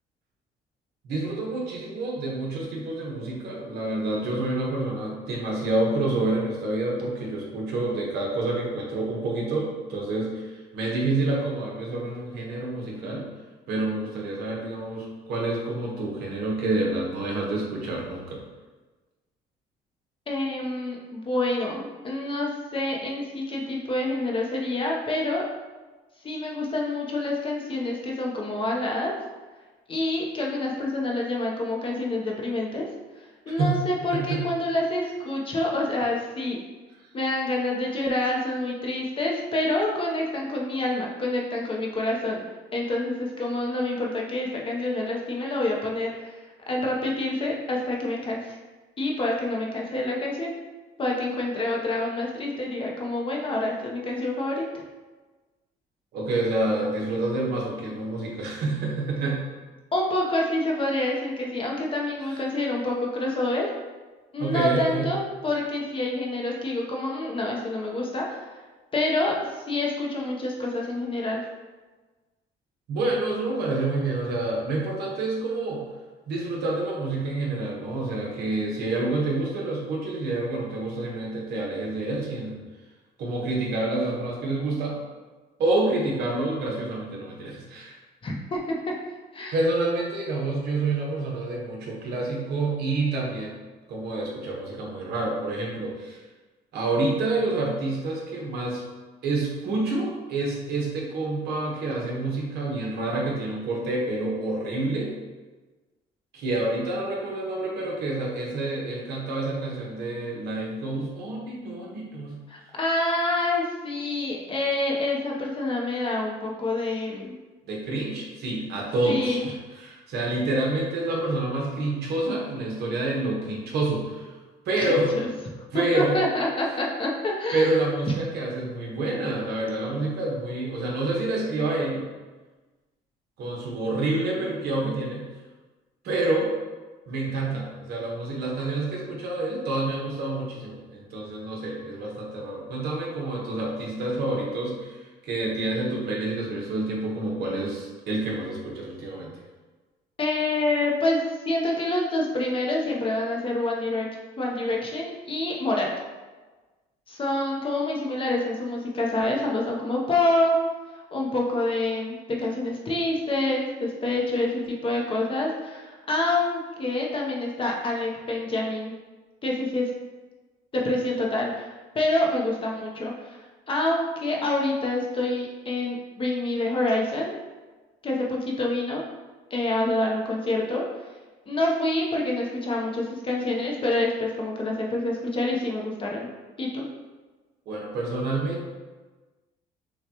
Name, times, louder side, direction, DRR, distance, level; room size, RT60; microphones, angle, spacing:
voice 1, 1.0-13.3 13.7-18.4 33.5-33.8 34.1-34.4 56.1-59.4 64.4-65.1 72.9-75.8 76.3-82.6 83.2-85.0 85.6-88.0 89.5-93.6 93.9-96.2 96.7-98.8 99.2-105.1 106.3-112.4 117.7-124.4 124.6-125.3 125.7-126.2 127.5-132.1 133.4-135.3 136.0-136.5 137.1-149.3 187.7-188.7, right 2 dB, 70° right, -2 dB, 1.2 m, -28 dB
voice 2, 20.3-25.4 26.2-29.1 29.9-32.9 33.1-36.6 37.1-42.4 42.7-48.6 49.0-50.5 51.0-54.8 59.9-63.7 64.3-68.6 68.9-71.4 88.2-88.9 89.3-89.6 112.5-117.3 119.0-119.4 124.8-124.9 125.7-127.8 150.2-154.1 154.4-155.9 157.1-160.5 161.1-168.9 169.4-169.9 170.7-177.3 178.0-179.0 179.5-181.1 181.5-186.3 186.6-186.8, left 2 dB, 30° left, -1 dB, 0.8 m, -27 dB
6.5 x 2.4 x 2.9 m, 1.3 s
cardioid pair, 110°, 17 cm